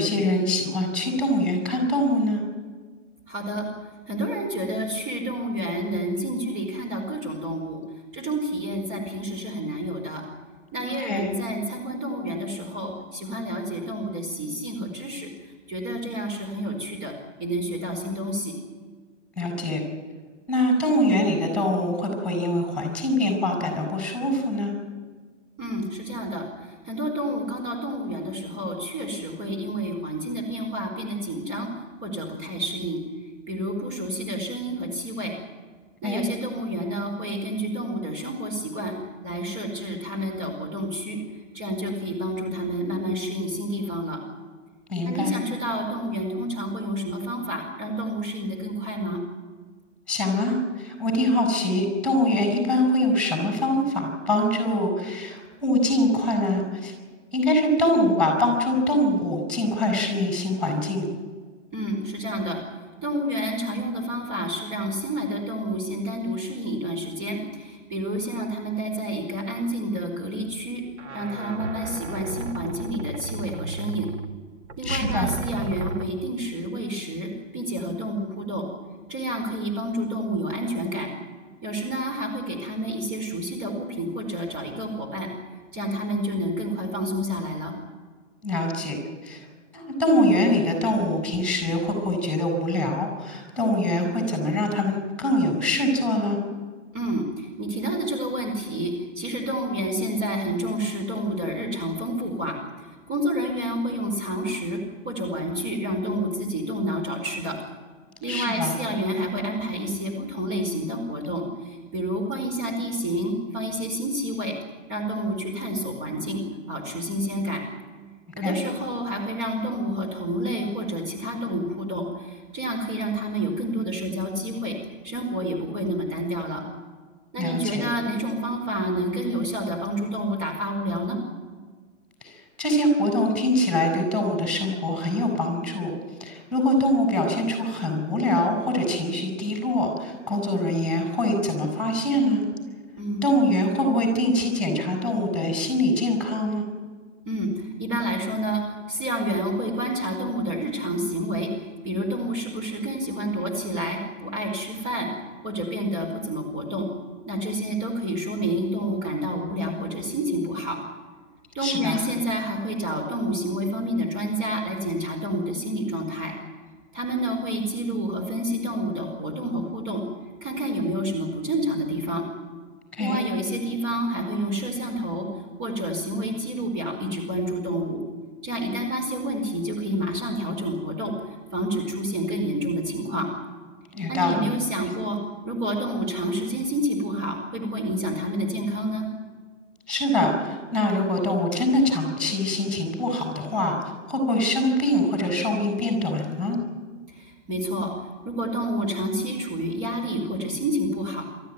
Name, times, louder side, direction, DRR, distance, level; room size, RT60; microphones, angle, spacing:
voice 1, 0.0-2.4 11.0-11.3 19.4-19.8 20.5-24.7 36.0-36.2 44.9-45.4 50.1-56.9 57.3-61.1 74.8-75.3 88.4-89.0 89.2-89.5 89.7-96.4 108.3-108.8 118.4-118.6 127.4-127.9 132.2-135.9 136.2-142.4 143.2-146.6 161.6-162.0 172.9-173.2 183.9-184.5 189.9-193.8 194.1-196.6, left 1 dB, 5° left, 4 dB, 6.8 m, -24 dB
voice 2, 3.3-3.7 4.1-7.8 8.1-10.2 10.7-15.3 15.7-17.1 17.4-18.5 25.6-31.7 32.0-33.0 33.5-35.3 36.0-38.9 39.2-41.2 41.5-44.2 45.0-49.2 61.7-62.6 63.0-70.8 71.1-74.1 74.8-78.6 79.1-81.1 81.6-85.3 85.7-87.7 96.9-107.6 108.2-114.5 114.9-117.6 118.4-124.7 125.0-126.6 127.3-131.2 143.0-143.3 147.3-155.1 155.4-156.9 157.3-160.8 161.5-166.3 166.9-170.0 170.4-172.2 173.0-175.3 175.6-178.0 178.4-183.3 184.1-185.2 185.4-189.1 197.1-197.9 198.2-201.2, equal, 30° right, 2 dB, 4.6 m, -29 dB
sound 1, 70.5-70.6 70.9-76.0, right 3 dB, 65° right, 2.2 m, -33 dB
28.0 x 14.0 x 9.5 m, 1.5 s
hypercardioid pair, 130°, 37 cm